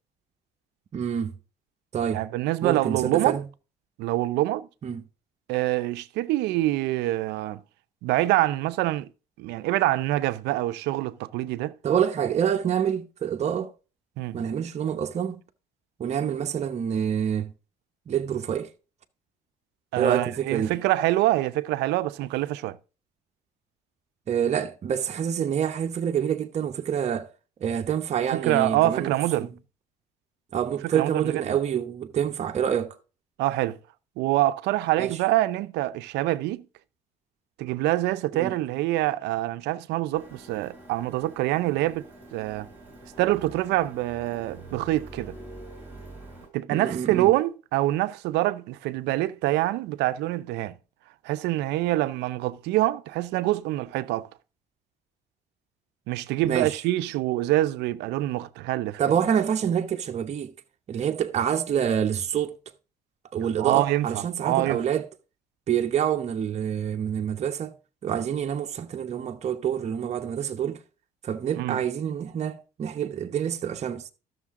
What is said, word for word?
امم. يعني طيب بالنسبة لو ممكن تصدق لللمط، فعلا. لو اللمط امم. آه، اشتري آه، بعيد عن مثلا، يعني ابعد عن النجف بقى والشغل التقليدي ده. طب اقول لك حاجه، ايه رايك نعمل في الاضاءه، ما مم. نعملش لمض اصلا، ونعمل مثلا آه، ليد بروفايل. ايه رايك في آه، الفكره هي دي؟ فكرة حلوة، هي فكرة حلوة بس مكلفة شوية. آه لا، بس حاسس ان هي حاجة- فكره جميله جدا، وفكره آه، هتنفع فكرة يعني اه كمان فكرة في. مودرن. اه فكرة فكره مودرن مودرن جدا. قوي وتنفع، ايه رايك؟ اه حلو. واقترح عليك ماشي. بقى ان انت الشبابيك تجيب لها زي ستاير مم. اللي هي آه، انا مش عارف اسمها بالظبط، بس آه، على ما اتذكر يعني اللي هي بت آه، ستاير اللي بتترفع ب- بخيط كده، تبقى مم. نفس مم. لون او نفس درجة في الباليتة يعني بتاعت لون الدهان، تحس ان هي لما نغطيها تحس انها جزء من الحيطة اكتر. مش تجيب بقى ماشي. شيش وازاز ويبقى لون متخلف طب هو كده. احنا ما ينفعش نركب شبابيك اللي هي بتبقى عازله للصوت اه والاضاءه، علشان ينفع، ساعات اه ينفع. الاولاد بيرجعوا من ال- من المدرسه بيبقوا عايزين يناموا الساعتين اللي هم بتوع الظهر اللي هم بعد المدرسه دول، فبنبقى امم. عايزين ان احنا نحجب الدنيا لسه تبقى شمس.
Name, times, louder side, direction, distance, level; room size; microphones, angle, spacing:
voice 1, 0.9-1.4 1.9-2.3 2.6-3.4 4.8-5.0 11.8-13.7 14.3-15.4 16.0-17.5 18.1-18.7 20.0-20.8 24.3-27.3 27.6-29.1 29.4-29.5 30.5-33.0 35.0-35.2 38.3-38.5 46.7-47.3 56.4-56.8 59.0-60.5 60.9-62.6 63.3-65.1 65.7-67.7 68.0-70.8 71.2-74.1, right 8 dB, 40° right, 0.9 m, -27 dB
voice 2, 2.1-3.4 4.0-4.7 5.5-7.6 8.0-9.1 9.4-11.7 14.2-14.4 19.9-22.8 28.3-29.5 30.9-31.6 33.4-33.8 34.2-36.7 37.6-42.7 43.2-45.4 46.5-50.8 51.2-54.3 56.1-59.2 63.6-64.8 71.5-71.8, right 16 dB, 90° right, 0.6 m, -25 dB
Printer, 40.1-46.5, right 2 dB, 10° right, 6.9 m, -46 dB
13.5 x 6.6 x 3.6 m
cardioid pair, 110°, 17 cm